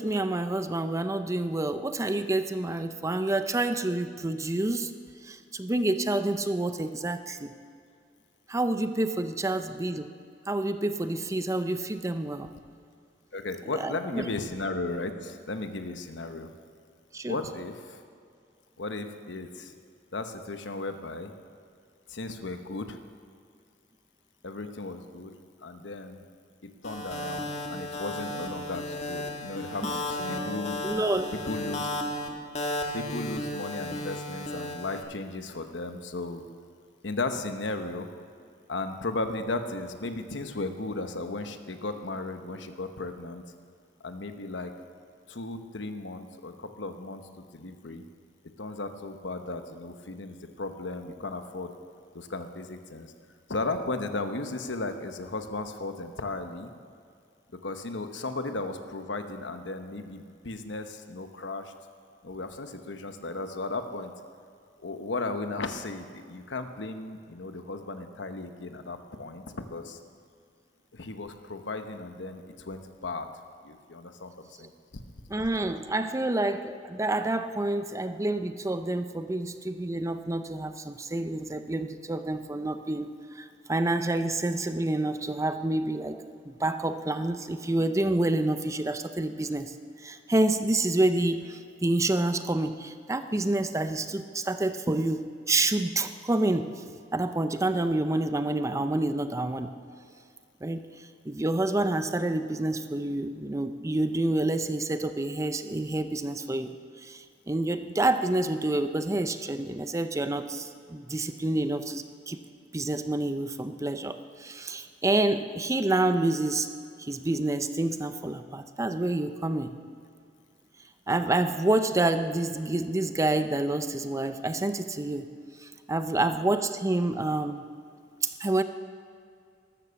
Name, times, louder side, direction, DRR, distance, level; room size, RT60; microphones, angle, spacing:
voice 1, 0.0-4.9 5.2-7.5 8.5-10.1 10.5-12.5 13.8-14.3 17.1-17.4 29.8-29.9 30.8-31.3 74.6-74.7 75.3-86.2 86.4-89.7 90.0-96.8 97.1-99.7 100.6-100.9 101.2-106.8 107.0-112.4 112.7-116.7 117.0-119.7 121.1-125.3 125.6-127.6 128.2-128.6, right 2 dB, 15° right, 9 dB, 0.6 m, -28 dB
voice 2, 13.3-16.5 17.3-18.0 18.8-19.7 20.1-21.3 22.1-23.0 24.4-25.4 25.6-26.2 26.6-30.8 31.5-31.9 32.9-36.4 37.0-38.1 38.7-43.4 44.0-44.7 45.3-48.0 48.6-51.7 52.1-53.1 53.5-56.7 57.6-61.7 62.2-64.1 64.8-70.0 70.9-73.3 73.6-75.0, left 2 dB, 85° left, 7 dB, 1.0 m, -35 dB
sound 1, 26.8-35.0, left 1 dB, 40° left, 1.5 m, -34 dB
Acoustic guitar, 30.2-33.9, right 1 dB, 60° right, 1.6 m, -46 dB
13.0 x 12.0 x 7.0 m, 2.3 s
head